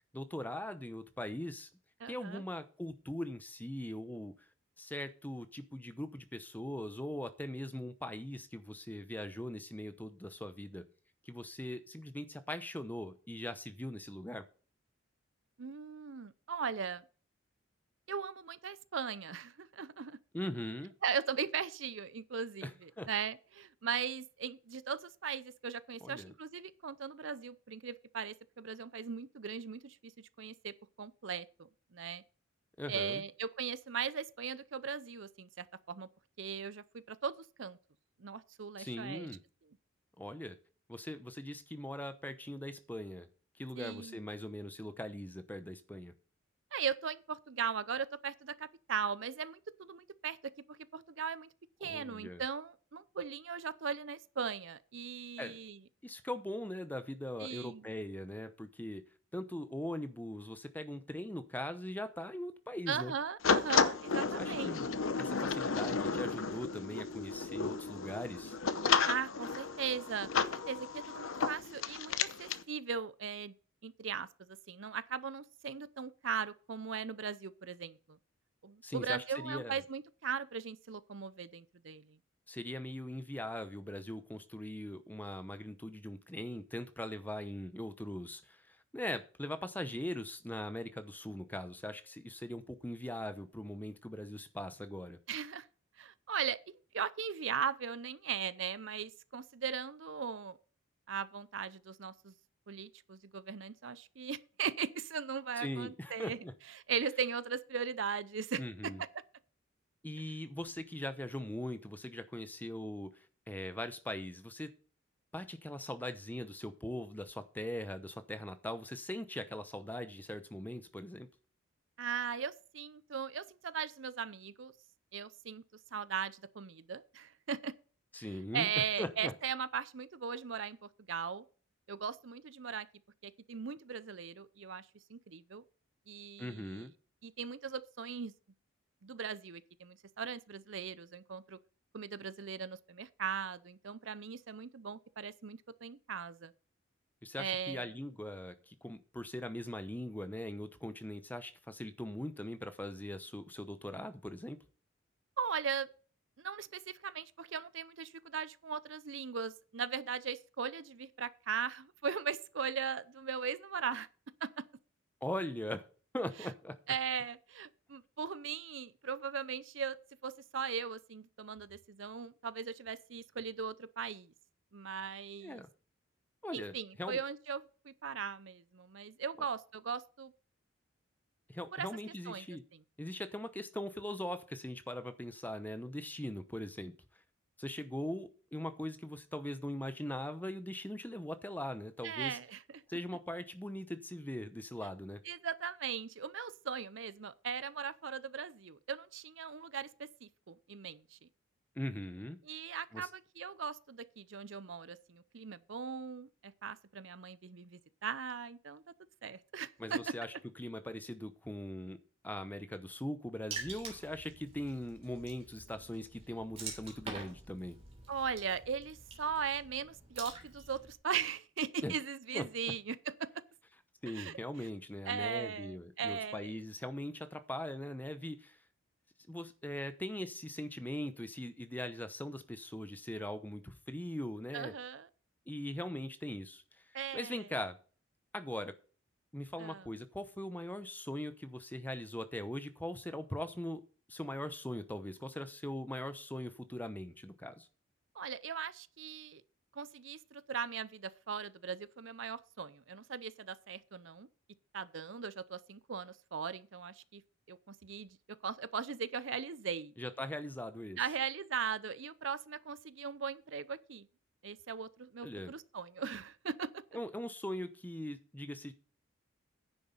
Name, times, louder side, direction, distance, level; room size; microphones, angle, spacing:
voice 1, 0.1-1.7 2.1-4.3 4.8-10.8 11.2-14.4 20.3-20.9 22.6-22.7 23.0-23.1 26.0-26.3 32.8-33.2 38.8-39.4 40.2-40.6 40.9-43.3 43.6-46.1 51.8-52.4 55.4-55.6 56.0-59.0 59.3-63.1 64.3-64.9 65.2-68.6 78.8-79.8 82.5-95.2 105.6-106.5 108.6-109.0 110.0-114.7 115.3-121.3 128.1-129.3 136.4-136.9 147.2-154.6 165.2-165.8 166.1-166.8 175.4-175.7 176.4-177.2 181.5-182.6 183.0-186.9 187.6-192.4 192.9-195.2 201.8-202.4 202.9-203.1 209.8-212.0 212.2-217.8 221.8-221.9 222.3-222.4 224.0-228.6 229.3-234.7 235.5-236.8 237.1-237.8 238.3-238.7 239.3-243.8 244.1-247.7 260.0-261.0 265.2-265.5 266.9-268.7, left 1 dB, 10° left, 0.8 m, -41 dB
voice 2, 2.0-2.4 15.6-17.0 18.1-20.2 21.0-32.2 32.9-36.1 36.4-37.8 38.2-39.3 43.8-44.2 46.7-50.5 50.9-51.5 51.8-55.8 57.4-57.9 62.9-65.0 69.1-73.5 73.8-78.2 78.6-82.2 95.3-95.7 96.0-96.6 96.9-100.6 101.1-102.3 102.7-106.4 106.9-109.1 122.0-124.7 125.1-125.6 125.9-127.7 128.2-128.3 128.5-131.4 131.9-132.9 133.2-135.6 136.1-136.9 137.2-138.3 139.0-141.6 141.9-146.5 147.4-147.9 155.4-155.9 156.4-164.1 164.4-164.6 166.9-170.0 170.2-174.3 174.7-175.6 176.5-180.3 181.7-181.9 182.3-182.8 192.0-192.6 195.3-201.3 202.4-208.8 209.2-210.1 218.1-223.3 224.0-224.4 225.1-226.6 234.5-235.1 236.9-237.5 239.6-239.8 248.2-249.4 249.7-254.3 254.7-257.2 257.5-258.2 258.4-259.9 261.0-264.1 264.4-266.8, right 7 dB, 75° right, 0.6 m, -39 dB
sound 1, 63.4-72.6, left 5 dB, 90° left, 0.8 m, -33 dB
Water / Splash splatter, 213.5-220.9, right 4 dB, 30° right, 3.2 m, -47 dB
10.0 x 7.2 x 5.5 m
head